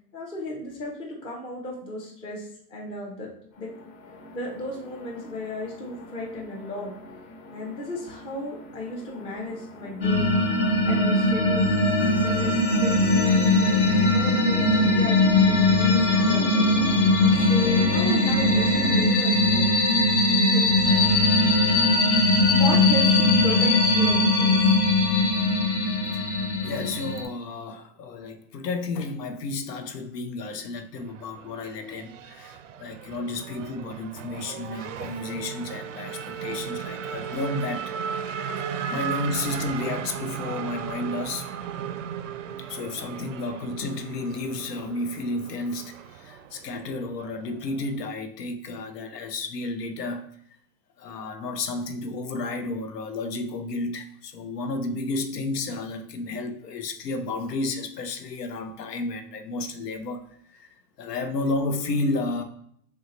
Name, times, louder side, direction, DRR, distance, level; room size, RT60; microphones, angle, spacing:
voice 1, 0.1-3.3 3.6-3.7 4.3-6.9 7.5-10.3 10.8-11.7 12.2-12.5 12.8-16.7 17.3-19.9 20.5-20.7 22.5-24.6 38.8-38.9, left 1 dB, 10° left, -2 dB, 0.5 m, -34 dB
sound 1, 3.5-19.1, equal, 55° left, 1.3 m, -38 dB
sound 2, 10.0-27.2, left 2 dB, 35° left, 0.9 m, -20 dB
voice 2, 26.6-38.2 38.6-38.7 38.9-41.5 42.6-50.3 51.0-60.3 60.5-60.7 61.0-62.4, left 2 dB, 80° left, 7 dB, 0.8 m, -32 dB
Race car auto racing / Accelerating revving vroom, 31.0-48.0, right 8 dB, 55° right, 0.5 m, -36 dB
3.3 x 2.8 x 3.9 m, 0.66 s
hypercardioid pair, 120°, 48 cm